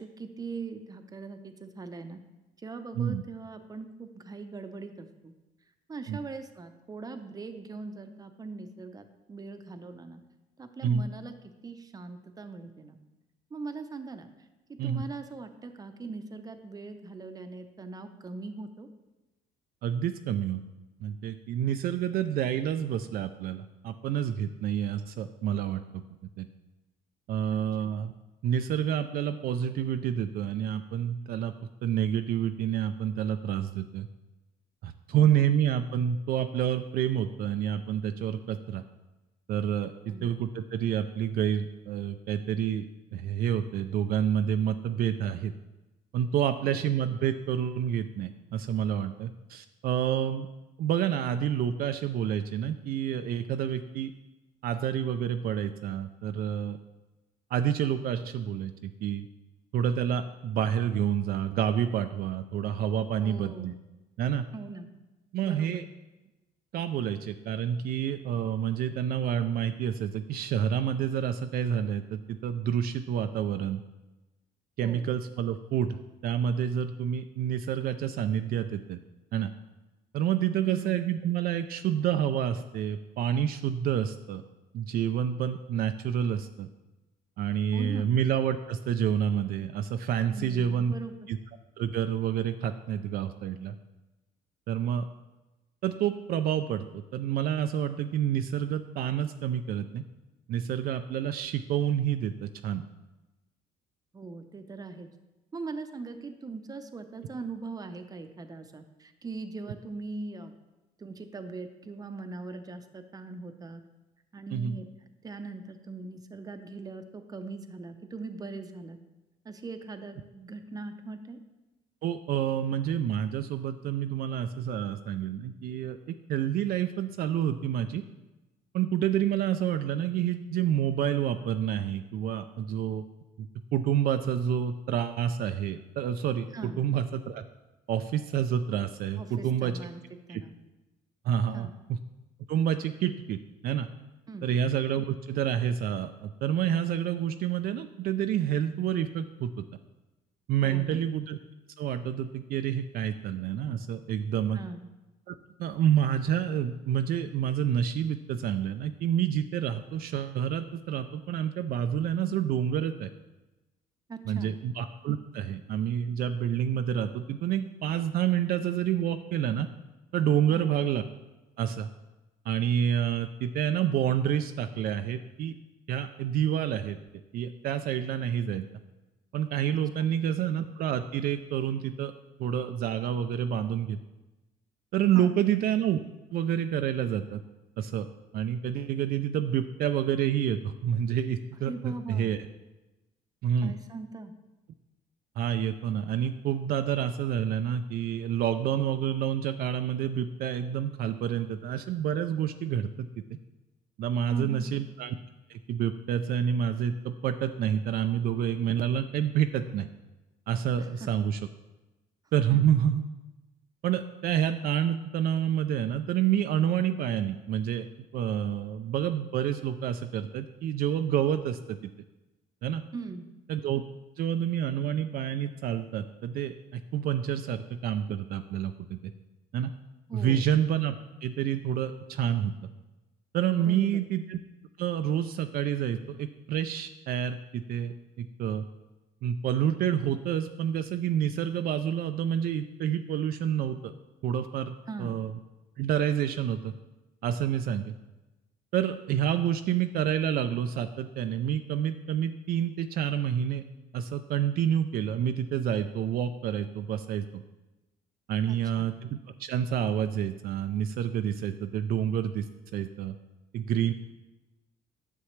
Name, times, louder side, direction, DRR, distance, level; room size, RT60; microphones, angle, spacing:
voice 1, 0.0-2.2 2.6-5.3 5.9-10.2 10.6-11.3 11.6-13.0 13.5-14.3 14.7-18.9 27.5-28.0 35.1-35.5 40.1-40.4 46.6-46.9 63.2-63.7 64.5-64.9 65.4-65.9 74.8-75.1 80.6-81.0 87.7-88.1 90.3-91.3 104.1-105.1 105.5-110.5 111.0-113.8 114.3-114.9 115.2-119.0 119.4-121.4 136.5-136.8 139.2-140.0 140.3-140.6 141.5-141.7 144.3-144.5 150.6-151.0 154.5-154.9 164.1-164.5 170.5-170.7 179.7-180.1 185.1-185.3 191.7-192.4 193.6-194.3 204.3-204.7 210.8-211.1 212.5-212.7 222.9-223.3 230.1-230.4 233.6-234.0 244.9-245.2 258.5-258.9, right 3 dB, 20° right, 8 dB, 0.7 m, -41 dB
voice 2, 19.8-20.6 21.0-26.0 26.4-26.5 27.3-28.1 28.4-31.5 31.8-34.1 34.8-38.8 39.5-42.9 43.1-45.5 46.1-50.5 50.8-54.1 54.6-56.8 57.5-59.3 59.7-63.7 64.2-64.5 65.3-65.8 66.7-73.8 74.8-79.0 79.3-79.5 80.1-84.4 84.7-86.7 87.4-90.9 91.3-91.4 91.8-93.8 94.7-95.1 95.8-100.0 100.5-102.8 114.5-114.8 122.0-128.0 128.7-133.0 133.4-137.4 137.9-139.8 140.3-140.4 141.2-142.0 142.5-143.9 144.4-149.6 150.5-151.4 151.8-154.6 155.3-155.4 155.6-163.1 164.3-169.7 170.1-171.0 171.6-171.9 172.5-175.5 175.9-177.0 177.3-178.7 179.3-182.1 182.4-184.0 184.9-186.0 186.3-187.4 187.8-188.1 188.3-192.5 193.4-193.8 195.4-203.1 204.0-205.2 205.5-209.9 210.5-211.4 212.3-213.0 213.8-217.9 218.1-221.9 222.6-222.8 223.5-223.8 224.2-229.1 229.5-229.7 230.1-231.0 231.2-232.5 233.3-234.4 234.8-238.6 239.2-243.9 244.2-245.3 245.8-246.7 247.2-247.9 248.7-253.6 253.9-257.4 258.3-263.2 263.5-263.9, right 9 dB, 60° right, 8 dB, 0.4 m, -28 dB
9.7 x 6.9 x 3.2 m, 1.1 s
cardioid pair, 110°, 17 cm